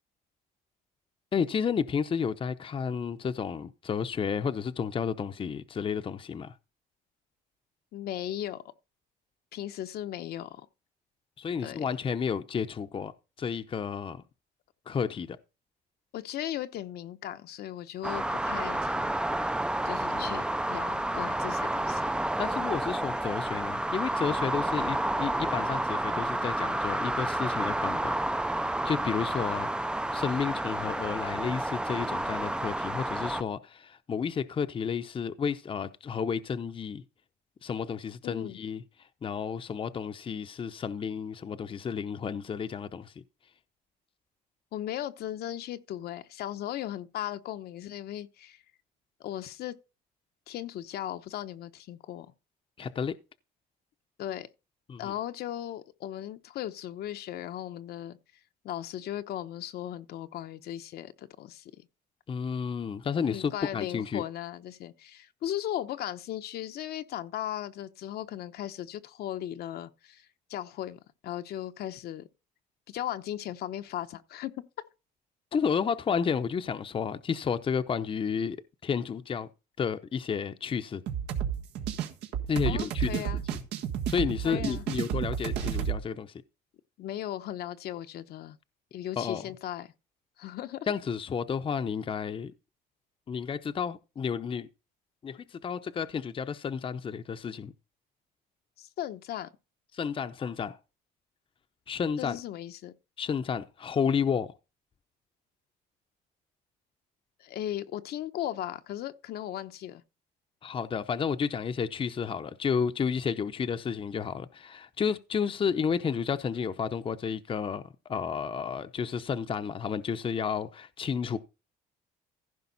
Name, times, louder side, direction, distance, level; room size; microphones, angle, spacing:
voice 1, 1.3-6.5 11.4-13.1 13.4-14.2 14.9-15.4 20.1-20.4 22.4-28.1 28.8-29.7 30.1-37.0 37.6-38.8 39.2-43.2 52.8-53.1 54.9-55.1 62.3-64.2 75.5-78.6 78.8-79.5 79.8-81.0 82.5-83.2 83.5-83.6 84.1-86.3 89.2-89.4 90.9-92.5 93.3-94.7 95.2-97.7 99.9-100.8 101.9-102.4 103.2-104.5 110.6-117.8 118.1-121.4, left 6 dB, 30° left, 0.7 m, -31 dB
voice 2, 7.9-8.6 9.5-10.6 11.6-11.8 16.1-19.1 19.8-22.1 38.2-38.6 44.7-48.6 49.2-49.8 50.5-52.3 54.2-54.5 55.0-58.2 58.6-61.7 63.3-72.3 72.9-74.5 82.7-83.4 84.4-84.8 87.0-88.6 88.9-89.9 90.4-90.9 98.8-99.5 102.2-102.9 107.4-110.0, left 12 dB, 70° left, 0.9 m, -37 dB
sound 1, 18.0-33.4, right 1 dB, 5° right, 0.5 m, -30 dB
sound 2, 81.1-86.0, right 9 dB, 80° right, 1.7 m, -31 dB
15.5 x 5.2 x 4.0 m
cardioid pair, 110°, 17 cm